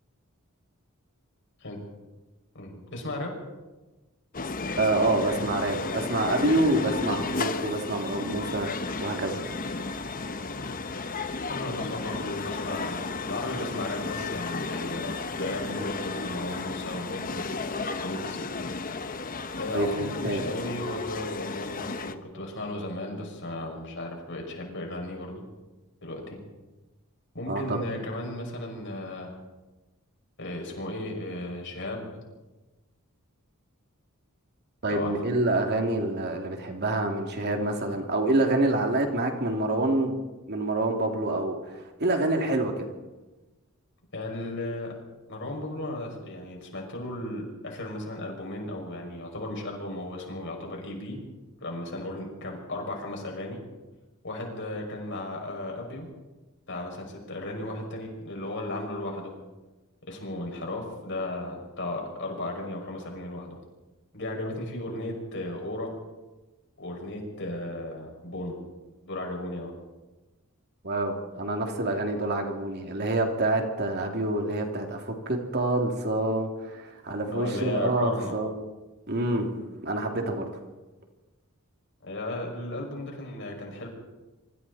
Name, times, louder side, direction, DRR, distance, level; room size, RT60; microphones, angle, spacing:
voice 1, 2.5-3.3 11.5-17.4 18.0-18.4 19.6-25.4 26.0-26.4 27.3-29.3 30.4-32.2 34.9-35.1 44.1-44.9 45.3-51.2 51.6-53.6 54.2-56.1 56.7-59.3 60.1-63.6 64.1-65.9 66.8-68.6 69.0-69.7 77.3-78.3 82.0-83.9, left 1 dB, 60° left, 1 dB, 6.5 m, -35 dB
sound 1, 4.3-22.1, left 3 dB, 40° left, 1.1 m, -33 dB
voice 2, 4.8-8.7 9.0-9.4 19.7-20.4 27.5-27.8 34.8-40.2 40.5-42.7 70.8-78.6 79.1-79.5 79.8-80.5, right 2 dB, 50° right, 3 dB, 2.9 m, -27 dB
26.0 x 24.5 x 4.3 m, 1.1 s
head